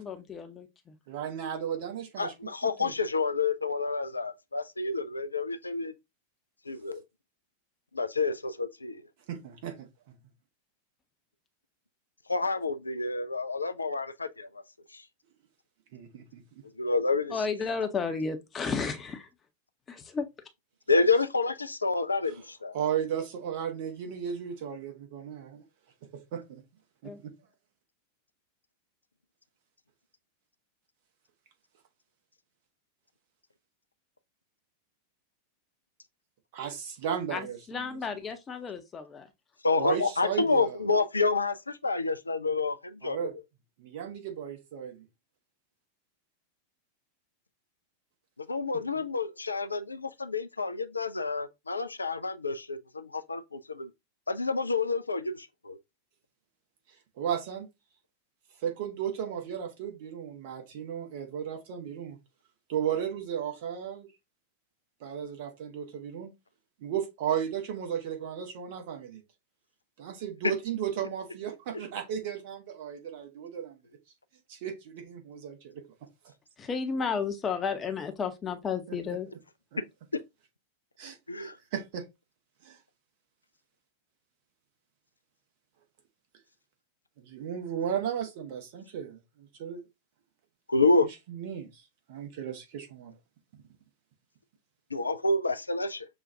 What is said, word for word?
با دیالوگ کرد رای ندادنش مشکوک خب خوشش اومده احتمالاً از دست بستگی داره بنیامین خیلی چیزه بچه احساساتی خب همون دیگه آدم با معرفتی هم هستش آیده رو تارگت بنیامین خوراک ساغره بیشتر آیده ساغر نگین رو یه جوری تارگت میکنه اصلا برگشت اصلا برگشت نداره ساغر ساغر حتی مافیا هم هستش برگشت نداره آره میگم دیگه با ایش سایدی مثلا اون موضوع من با شهروندی گفتم به این تارگت نزن منم شهروند داشته مثلا میخواست من کنسه بده بعد دیدم با زور داره تارگتش میکنه بابا اصلا فکر کن دو تا مافیا رفته بود بیرون متین و ادوارد رفتن بیرون دوباره روز آخر بعد از رفتن دو تا بیرون میگفت آیدا که مذاکره کننده شما نفهمیدید دست دو این دو تا مافیا رأی دادن به آیدا رأی دو دادن بهش چه جوری این مذاکره کنم خیلی موضوع ساغر انعطاف ناپذیره اون روما رو نبستن بستن که چرا کدومش نیست هم کلاسیک شما دعا کنم بسته نشه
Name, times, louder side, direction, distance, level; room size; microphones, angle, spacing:
voice 1, 0.0-0.9 17.3-19.3 19.9-20.3 27.0-27.2 37.3-39.3 76.6-79.3, left 5 dB, 20° left, 0.8 m, -33 dB
voice 2, 1.1-2.3 2.6-2.9 9.3-9.9 15.9-16.6 22.7-25.6 26.1-26.6 27.0-27.3 36.5-38.0 39.8-40.7 43.0-43.3 43.8-45.0 57.2-57.7 58.6-62.2 62.7-64.1 65.0-66.3 66.8-69.2 70.0-73.7 74.5-75.8 78.9-79.0 79.7-79.8 81.0-82.0 82.6-82.8 87.2-89.8 91.3-91.8 92.1-93.1, right 8 dB, 50° right, 1.1 m, -35 dB
voice 3, 2.2-5.9 6.7-7.0 7.9-9.1 12.3-14.6 14.9-15.0 16.8-17.5 20.9-22.8 39.6-43.4 48.4-53.9 54.3-55.8 70.4-70.5 79.8-79.9 81.3-81.6 90.7-91.1 94.9-96.1, left 3 dB, 80° left, 0.4 m, -29 dB
6.0 x 2.4 x 2.7 m
figure-of-eight pair, 90°, 0 cm